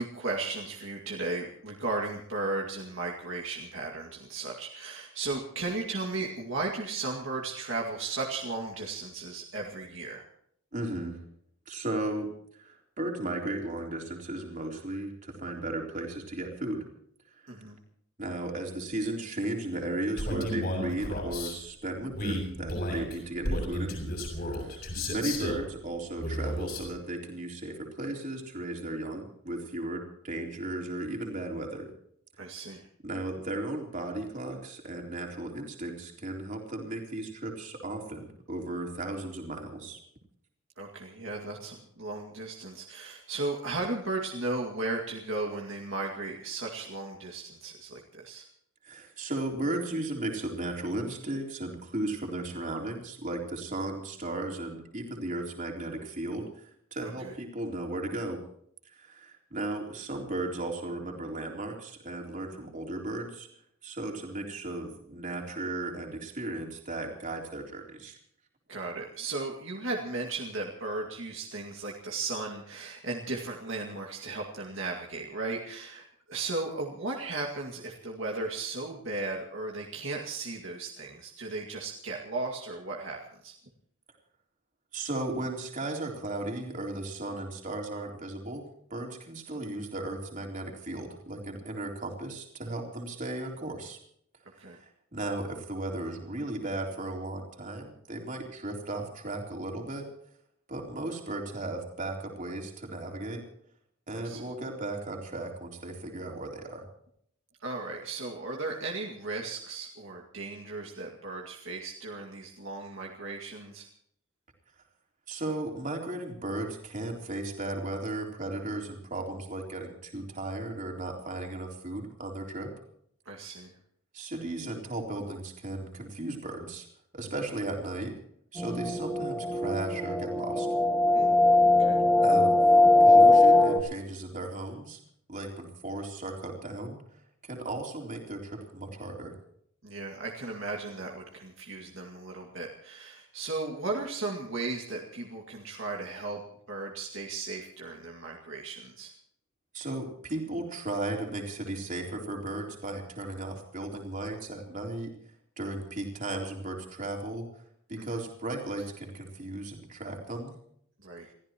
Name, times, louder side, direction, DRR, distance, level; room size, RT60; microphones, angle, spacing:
voice 1, 0.0-10.2 17.5-17.8 32.4-32.8 40.8-48.5 57.0-57.3 68.7-83.5 94.6-94.8 104.1-104.4 107.6-113.9 123.3-123.7 131.1-131.4 131.8-132.0 139.8-146.4 146.7-149.1 158.0-158.2 161.0-161.3, right 3 dB, 65° right, -1 dB, 2.2 m, -36 dB
voice 2, 10.7-11.2 11.7-16.8 17.4-17.6 18.2-24.0 24.4-31.9 33.0-40.0 48.8-56.6 56.9-58.4 58.9-63.5 63.8-68.2 84.9-88.6 88.9-94.0 94.7-94.8 95.1-100.1 100.7-103.4 104.1-106.8 115.3-122.7 124.1-126.9 127.1-128.1 128.5-130.7 132.2-135.0 135.3-137.0 137.4-139.3 149.7-155.1 155.6-157.5 157.9-160.5, right 2 dB, 40° right, 1 dB, 3.8 m, -35 dB
Male speech man speaking, 20.2-21.6 22.1-25.6 26.2-26.9, left 1 dB, 50° left, 7.0 m, -33 dB
sound 1, 128.6-133.8, left 2 dB, 5° left, 2.2 m, -21 dB
29.5 x 15.0 x 3.0 m, 0.68 s
head